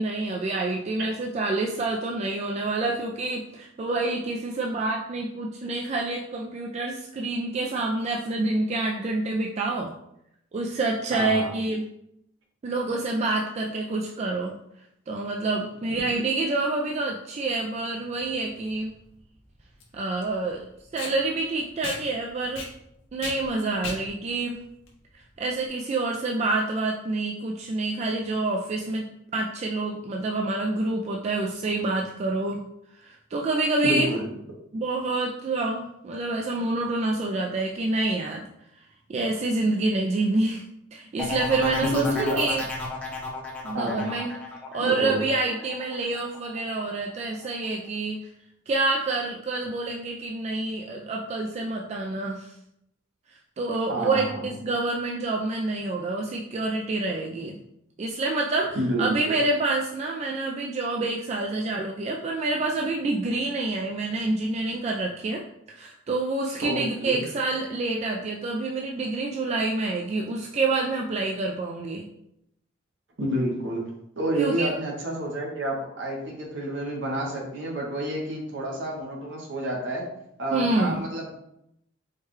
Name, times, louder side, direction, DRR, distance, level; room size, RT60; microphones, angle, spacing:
voice 1, 0.0-9.9 10.5-11.8 12.6-14.5 15.1-18.9 19.9-20.6 20.9-22.6 23.1-24.6 25.4-29.1 29.3-32.6 33.0-34.1 34.7-38.4 39.1-40.6 40.9-42.6 43.6-44.3 44.7-48.2 48.7-52.5 53.6-57.6 58.0-65.4 65.7-72.1 74.4-74.8 80.5-81.0, right 2 dB, 35° right, 0 dB, 0.3 m, -27 dB
voice 2, 11.1-11.5 33.8-34.4 41.8-42.5 43.7-44.1 44.8-45.2 53.9-54.5 58.7-59.4 66.6-67.2 73.2-73.8 74.2-80.1 80.4-81.3, right 1 dB, 70° right, -1 dB, 1.0 m, -29 dB
Packing tape duct tape, 18.2-25.7, left 3 dB, 80° left, 0.8 m, -40 dB
sound 1, 41.2-46.8 47.2-47.7, left 4 dB, 5° left, 0.7 m, -34 dB
4.6 x 2.3 x 3.1 m, 0.79 s
head